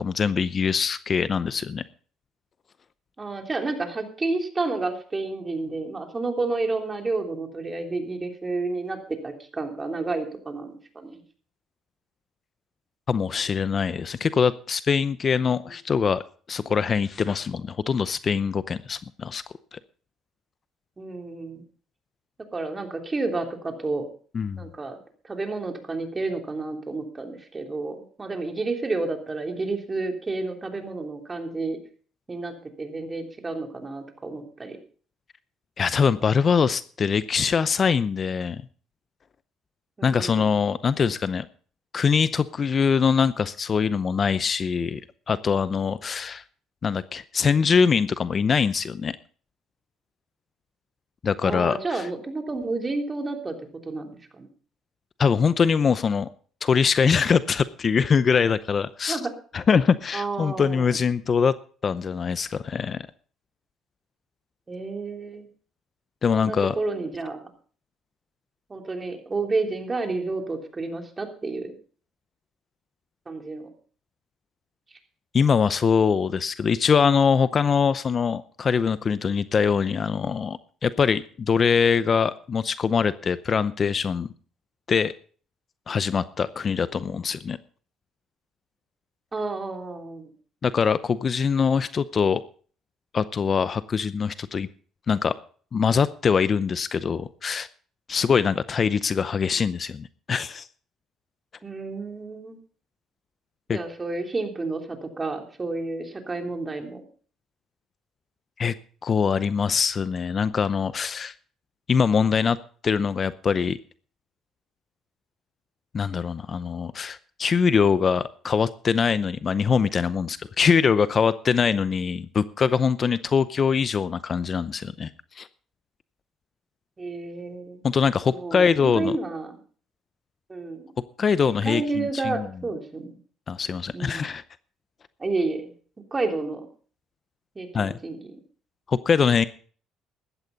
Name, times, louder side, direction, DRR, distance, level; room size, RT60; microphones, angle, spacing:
voice 1, 0.0-1.8 13.1-16.2 16.5-19.4 19.7-19.8 24.3-24.6 35.8-38.6 40.0-41.5 41.9-45.0 45.3-46.4 46.8-49.2 51.2-52.1 55.2-56.3 56.6-59.2 59.5-61.6 61.8-63.1 66.2-66.8 75.3-84.3 84.9-85.1 85.9-87.6 90.6-92.4 93.1-94.7 95.1-95.4 95.7-97.7 98.1-100.7 103.7-103.8 108.6-108.7 109.0-111.3 111.9-112.6 112.8-113.8 115.9-125.1 125.4-125.5 127.8-129.2 131.2-132.5 133.5-134.4 137.7-137.9 138.9-139.4, left 6 dB, 40° left, 15 dB, 0.6 m, -23 dB
voice 2, 3.2-11.2 21.0-21.6 22.5-24.1 24.6-25.0 25.2-31.8 32.3-34.8 40.0-40.4 51.4-54.5 59.0-59.3 60.1-61.0 64.7-65.5 66.3-67.4 68.7-71.7 73.3-73.7 89.3-90.3 101.6-102.6 103.7-107.0 127.0-127.8 128.3-129.6 130.5-130.9 131.6-133.2 133.9-134.3 135.2-135.7 136.1-136.7 137.5-138.4, right 3 dB, 25° right, 3 dB, 3.3 m, -30 dB
15.5 x 12.0 x 4.0 m, 0.43 s
supercardioid pair, 75°, 0 cm